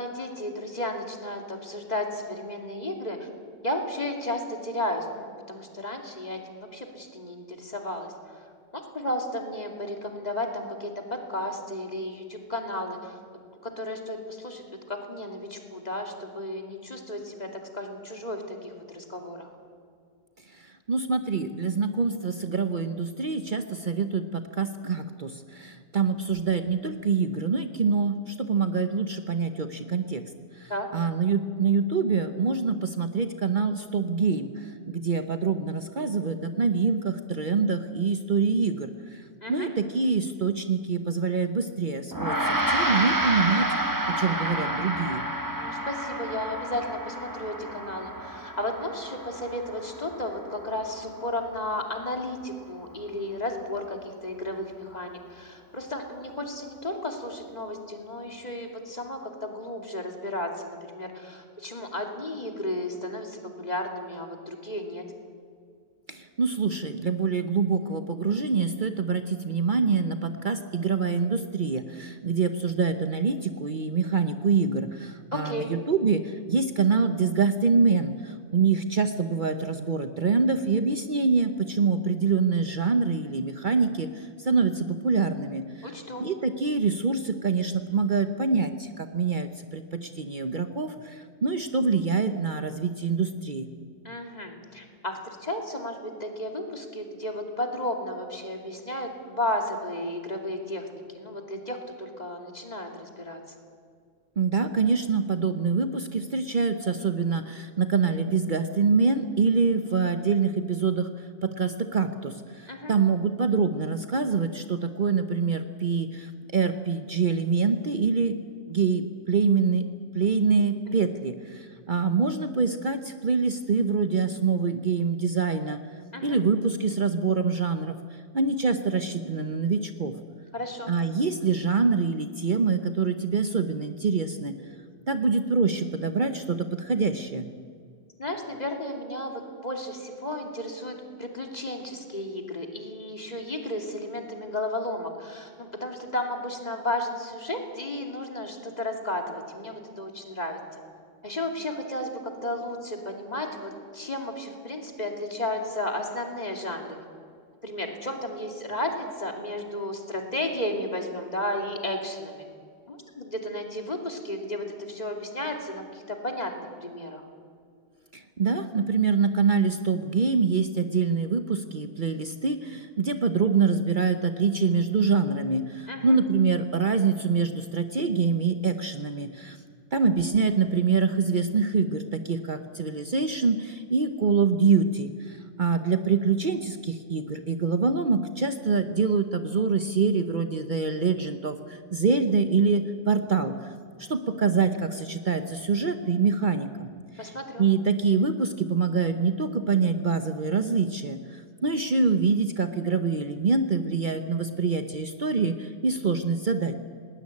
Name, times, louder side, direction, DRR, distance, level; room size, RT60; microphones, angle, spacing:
voice 1, 0.0-3.3 3.6-8.5 8.7-10.9 11.3-13.2 13.6-19.5 30.7-30.9 39.4-39.7 45.6-65.0 75.3-75.7 85.8-86.2 94.0-103.6 112.7-112.9 126.1-126.4 130.5-130.9 138.2-150.8 151.2-157.0 157.6-162.4 162.9-166.5 166.8-167.2 175.9-176.2 197.2-197.7, left 1 dB, 35° left, 3 dB, 2.7 m, -33 dB
voice 2, 20.9-30.2 30.6-39.2 39.5-45.2 66.1-85.9 86.2-93.7 104.4-111.1 111.4-118.4 118.7-119.9 120.1-125.8 126.2-128.0 128.3-130.1 130.9-134.5 135.1-137.5 168.1-179.6 179.9-193.5 194.0-196.9 197.2-197.3 197.6-206.8, right 5 dB, 45° right, 8 dB, 1.0 m, -25 dB
Gong, 42.1-51.6, right 1 dB, 15° right, 1.5 m, -30 dB
19.5 x 19.5 x 8.5 m, 2.2 s
omnidirectional pair, 1.2 m